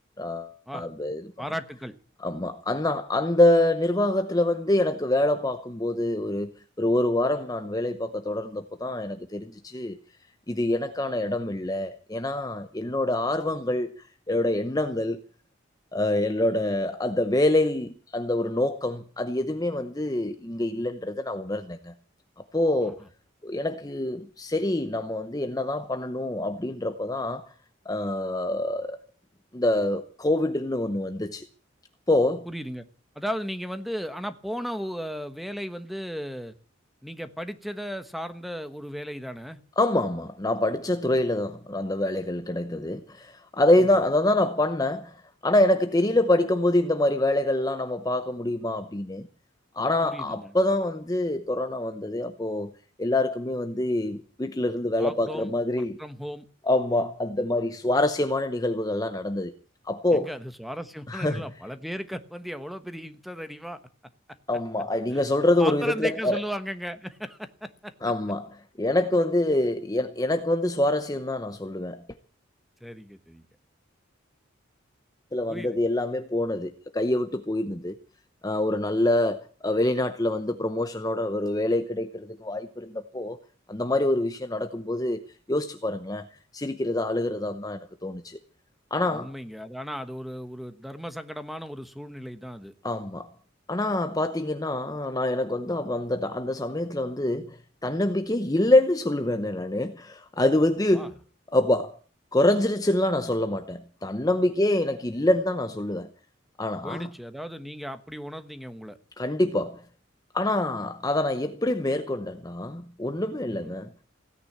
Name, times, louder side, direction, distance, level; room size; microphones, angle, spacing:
voice 1, 0.2-1.2 2.2-6.5 6.8-10.0 10.5-15.2 15.9-21.9 22.5-23.0 23.4-27.5 27.9-29.0 29.5-31.5 32.1-32.5 39.8-49.3 49.7-52.7 53.0-56.0 56.7-59.5 59.8-60.3 61.1-61.5 64.5-66.4 68.0-72.0 75.3-78.0 78.4-83.4 83.7-85.2 85.5-86.3 86.5-88.4 88.9-89.3 92.8-93.3 93.7-101.1 101.5-101.9 102.3-106.1 106.6-107.1 109.2-109.8 110.3-113.9, left 1 dB, 20° left, 0.7 m, -26 dB
voice 2, 1.4-1.9 32.5-32.9 33.1-36.6 37.0-39.6 50.0-50.5 54.9-56.4 60.1-63.8 65.1-65.2 65.6-67.9 72.8-73.4 75.5-75.8 89.1-92.7 100.9-101.1 106.8-109.0 113.5-113.7, equal, ahead, 1.1 m, -35 dB
17.0 x 9.6 x 8.5 m
head